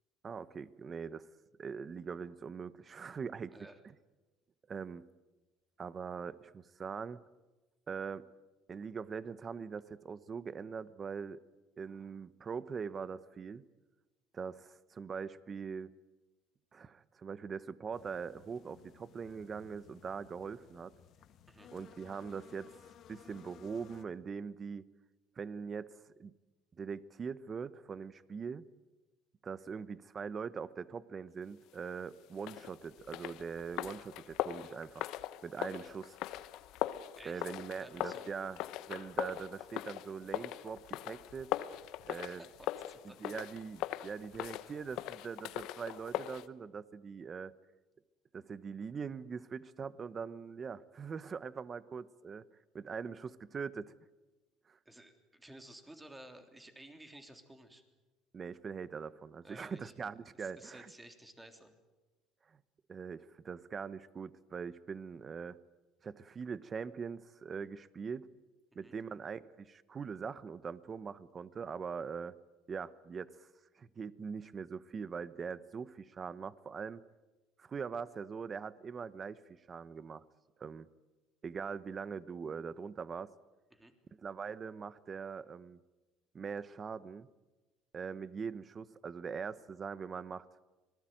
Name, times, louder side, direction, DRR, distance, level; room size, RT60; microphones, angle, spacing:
voice 1, 0.2-1.3 1.6-3.6 4.7-5.0 5.8-7.2 7.9-8.3 8.7-11.4 11.8-13.6 14.3-15.9 16.7-20.9 21.7-22.7 23.1-24.8 25.4-26.3 26.8-28.6 29.4-35.1 35.4-36.4 37.2-38.6 38.9-41.5 42.1-42.4 43.2-47.5 48.3-52.5 52.7-53.9 54.7-54.8 58.3-60.9 62.5-62.6 62.9-65.6 66.0-68.3 68.7-72.3 72.7-73.5 73.8-77.0 77.6-80.2 80.6-80.9 81.4-83.3 84.2-85.8 86.3-87.3 87.9-90.4, right 6 dB, 30° right, 17 dB, 1.0 m, -42 dB
sound 1, 17.9-24.0, left 9 dB, 50° left, 1.6 m, -58 dB
sound 2, 32.4-46.5, left 14 dB, 70° left, 1.0 m, -41 dB
voice 2, 37.8-38.3 42.2-43.3 54.8-57.8 59.4-59.9 60.4-61.7 68.8-68.9 83.7-83.9, right 1 dB, 10° right, 6 dB, 3.4 m, -54 dB
25.5 x 19.0 x 9.2 m, 1.1 s
cardioid pair, 120°, 0 cm